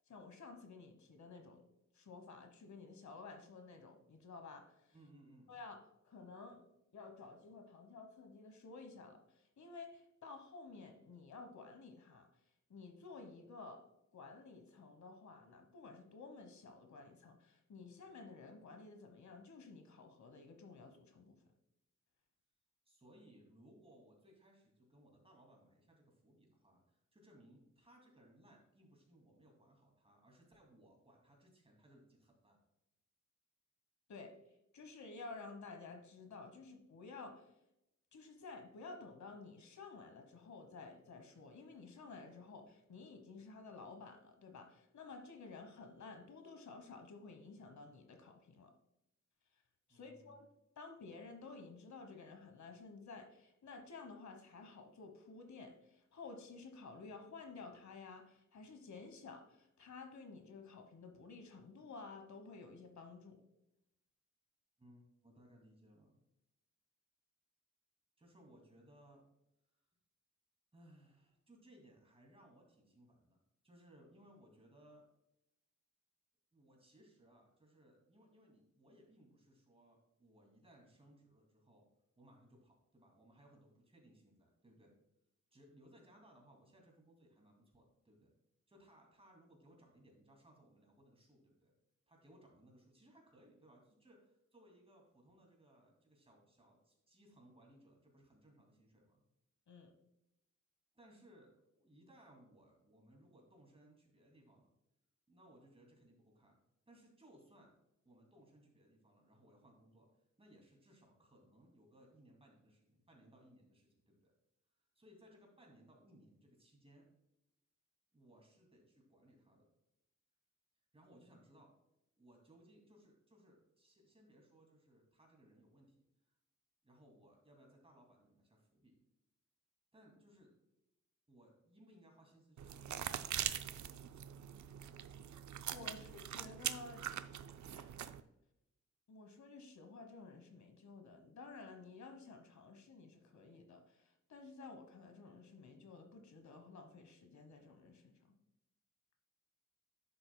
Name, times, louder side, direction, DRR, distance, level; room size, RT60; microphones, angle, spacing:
voice 1, 0.1-1.6 1.9-4.9 5.5-6.7 6.9-12.3 12.7-13.8 14.1-21.4 34.1-34.4 34.7-37.5 38.1-48.7 49.9-50.5 50.8-63.4 99.7-99.9 135.7-137.1 137.7-138.0 139.1-148.3, left 4 dB, 70° left, 6 dB, 1.3 m, -53 dB
voice 2, 4.9-5.5 22.9-32.6 49.9-50.4 64.8-66.2 68.2-69.2 69.7-69.8 70.7-73.4 73.6-75.1 76.5-81.8 82.2-84.9 85.5-88.3 88.7-91.7 92.1-99.2 100.9-104.7 105.3-106.6 106.9-107.7 108.0-110.1 110.4-114.3 114.8-117.1 118.1-119.6 120.9-121.7 122.2-126.0 126.2-126.3 126.8-129.0 129.9-130.5 131.3-134.1, right 1 dB, 20° right, 0 dB, 2.5 m, -64 dB
sound 1, 132.6-138.2, right 9 dB, 75° right, 0.5 m, -43 dB
10.5 x 7.6 x 2.2 m, 0.86 s
wide cardioid pair, 150°, 30 cm